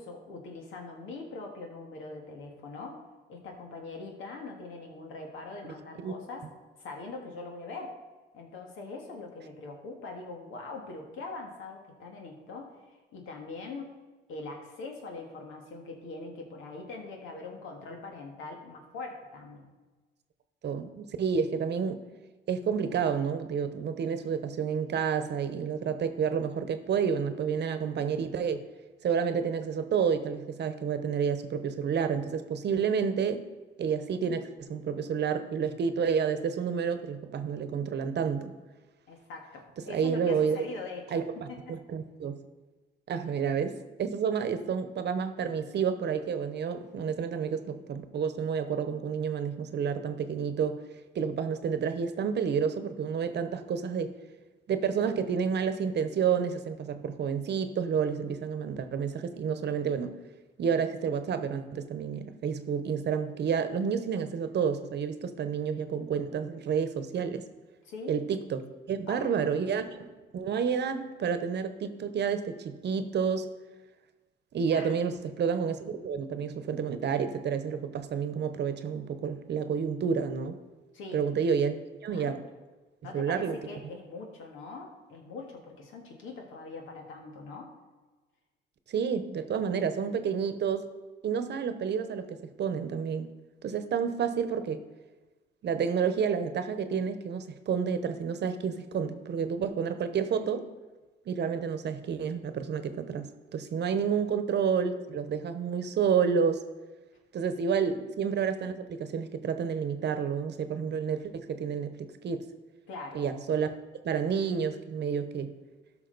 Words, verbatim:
utilizando mi propio número de teléfono, esta compañerita no tiene ningún reparo de mandar cosas sabiendo que yo lo voy a ver. Entonces eso es lo que me preocupa. Digo, wow, pero qué avanzados que están en esto. Y también el acceso a la información que tienen, que por ahí tendría que haber un control parental más fuerte también. Sí, es que también es complicado, ¿no? Digo, no tiene su educación en casa y lo trata de cuidar lo mejor que puede, y bueno, después viene la compañerita que seguramente tiene acceso a todo y tal vez que sabes que puede tener ella su propio celular. Entonces posiblemente ella sí tiene acceso a un propio celular y lo ha escrito ella desde su número, que los papás no le controlan tanto. Exacto. Entonces eso ahí es lo luego que ha sucedido, de hecho. Hay papás más permisivos. Ah, mira, ¿ves? Esos son, más, son papás más permisivos por ahí que, bueno, yo honestamente amigos tampoco estoy muy de acuerdo con que un niño maneje un celular tan pequeñito, que los papás no estén detrás, y es tan peligroso porque uno ve tantas cosas de, de personas que tienen malas intenciones, se hacen pasar por jovencitos, luego les empiezan a mandar mensajes, y no solamente, bueno, y ahora existe WhatsApp, pero antes también era Facebook, Instagram, que ya los niños tienen acceso a todos. O sea, yo he visto hasta niños ya con cuentas de redes sociales. ¿Sí? El TikTok, es bárbaro, ya no hay edad para tener TikTok ya desde chiquitos, y ya también nos explotan con eso, bueno, también su fuente monetaria, etcétera. Eso los papás también como aprovechan un poco la coyuntura, ¿no? Sí. Pregunté yo, ya el niño ya, el ¿No celular te parece lo que es mucho, no? Es mucho, porque son chiquitos todavía para tanto, ¿no? Sí, de todas maneras, son pequeñitos y no saben los peligros a los que se exponen también. Entonces es tan fácil porque la tecnología, la ventaja que tiene es que uno se esconde detrás y no sabes quién se esconde, porque tú puedes poner cualquier foto y realmente no sabes quién es la persona que está atrás. Entonces si no hay ningún control, si los dejas muy solos, entonces igual siempre ahora están las aplicaciones que tratan de limitarlo, no sé, por ejemplo el Netflix, que tiene el Netflix Kids, claro, que ya sola para niños, que medio que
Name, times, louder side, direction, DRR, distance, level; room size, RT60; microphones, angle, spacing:
voice 1, 0.0-3.0 3.3-6.5 6.8-7.9 8.3-13.9 14.3-19.7 39.1-41.2 41.5-41.8 67.9-68.1 69.1-69.6 74.7-75.0 80.9-81.2 82.1-82.3 83.0-87.7 103.9-104.0 112.9-113.2, left 3 dB, 85° left, 2 dB, 1.8 m, -42 dB
voice 2, 20.6-22.0 22.5-28.6 29.0-33.4 33.8-38.5 39.9-40.6 41.1-41.5 41.9-42.3 43.1-50.8 51.1-54.1 54.7-60.1 60.6-67.4 68.1-73.5 74.5-80.6 81.1-81.7 82.0-82.4 83.1-83.6 88.9-90.8 91.2-93.3 93.6-94.8 95.6-100.6 101.3-106.6 107.3-112.5 113.1-113.7 114.0-115.5, right 6 dB, 60° right, 10 dB, 0.9 m, -30 dB
13.5 x 5.9 x 4.0 m, 1.2 s
cardioid pair, 90°, 20 cm